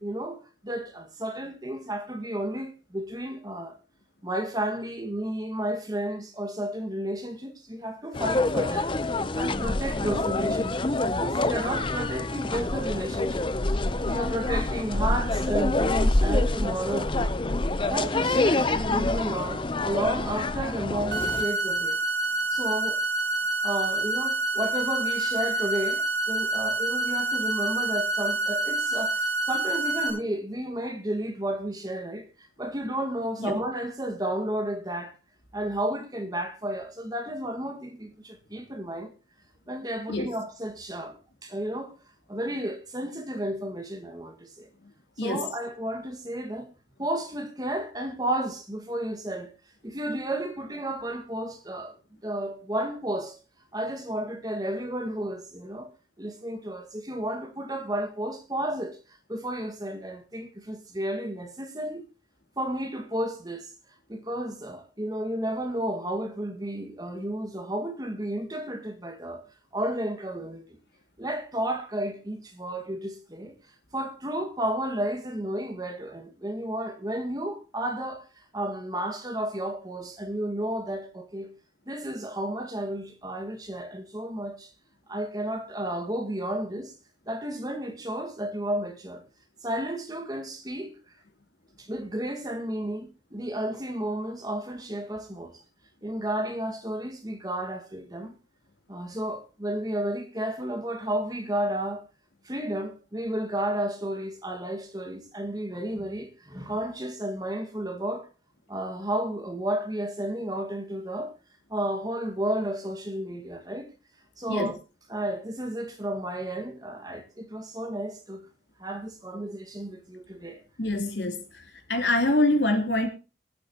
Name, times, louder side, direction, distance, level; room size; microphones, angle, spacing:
voice 1, 0.0-3.8 4.2-17.4 17.8-22.0 22.5-23.0 23.6-35.1 35.5-39.1 39.7-42.0 42.3-44.7 45.2-46.7 47.0-49.5 49.8-51.9 52.2-53.4 53.7-55.9 56.2-59.0 59.3-62.0 62.6-63.7 64.1-69.4 69.7-70.8 71.2-73.5 73.9-81.5 81.9-84.7 85.1-86.9 87.3-89.2 89.6-91.0 91.8-95.6 96.0-98.4 98.9-102.0 102.4-108.3 108.7-111.3 111.7-113.9 114.4-114.8 115.1-118.5 118.8-120.6, right 1 dB, 20° right, 1.9 m, -32 dB
sound 1, 8.1-21.4, left 2 dB, 30° left, 0.7 m, -26 dB
sound 2, 21.1-30.1, right 2 dB, 75° right, 6.5 m, -27 dB
voice 2, 120.8-123.1, left 1 dB, 80° left, 3.3 m, -25 dB
23.0 x 8.6 x 3.0 m
head